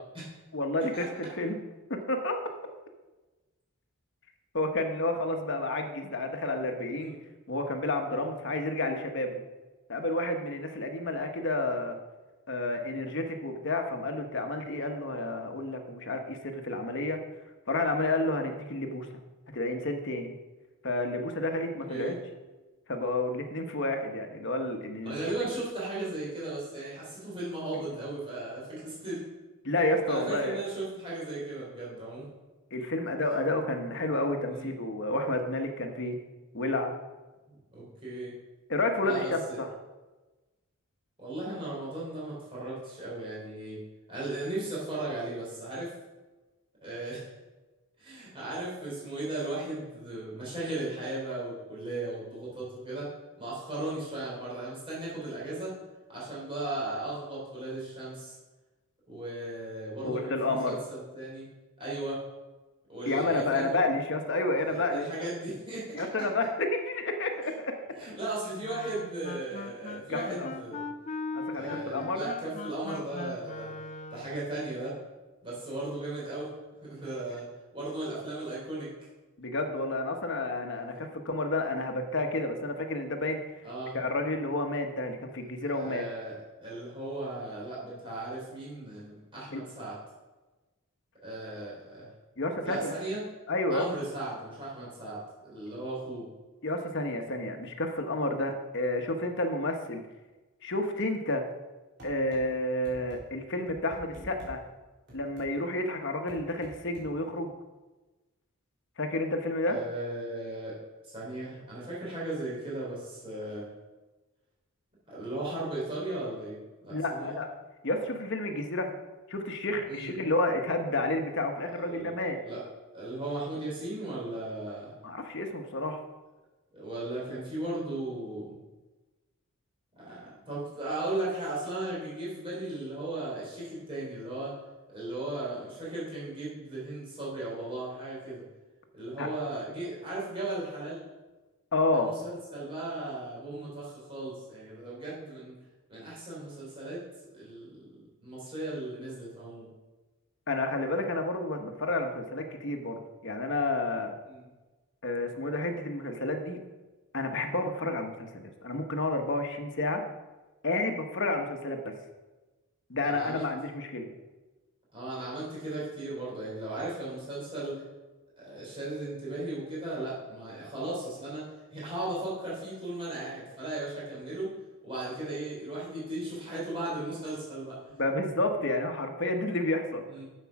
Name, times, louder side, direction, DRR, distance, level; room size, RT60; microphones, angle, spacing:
voice 1, 0.5-1.6 1.9-2.4 4.5-7.1 7.5-9.4 9.9-11.9 12.5-17.2 17.7-19.1 19.5-20.3 20.8-22.2 22.9-25.2 29.6-30.6 32.7-36.2 36.5-36.9 38.7-39.7 60.0-60.8 63.1-65.3 65.9-67.8 70.1-70.5 71.3-72.2 79.4-83.4 83.9-86.0 89.5-89.6 92.4-92.9 93.5-93.8 96.6-100.0 100.6-101.5 102.0-104.6 105.1-107.5 109.0-109.8 116.9-117.5 117.8-118.9 119.3-122.4 125.0-126.0 139.2-139.3 141.7-142.1 150.5-154.1 155.0-156.6 157.1-160.0 160.6-161.8 162.9-164.1 178.0-180.1, left 2 dB, 55° left, 5 dB, 1.1 m, -30 dB
voice 2, 25.0-29.2 30.1-32.3 34.5-34.8 37.5-38.3 39.0-39.6 41.2-43.8 44.1-45.9 46.8-47.3 48.0-53.1 53.4-55.7 56.1-58.4 59.1-61.5 61.8-62.2 62.9-63.9 64.5-66.0 67.9-70.9 71.5-73.7 74.1-75.0 75.4-76.5 76.8-77.5 77.7-78.9 80.8-80.9 83.6-83.9 85.7-90.0 91.2-92.1 92.6-93.2 93.7-96.3 109.6-110.8 111.0-113.7 115.1-117.3 119.9-120.1 121.8-122.6 122.9-124.9 126.7-128.6 130.0-134.5 134.9-138.4 138.9-141.0 141.9-145.5 145.9-147.0 147.3-149.7 154.3-154.4 163.0-163.4 164.9-167.8 168.4-174.5 174.8-177.8 180.1-180.2, right 2 dB, 25° right, -7 dB, 3.6 m, -36 dB
Wind instrument woodwind instrument, 68.6-74.4, left 3 dB, 30° left, 0.4 m, -39 dB
sound 1, 102.0-102.4 102.9-103.2 103.7-104.5 105.1-105.5 106.3-107.1, equal, 50° right, 3.6 m, -47 dB
7.7 x 7.4 x 5.9 m, 1.2 s
head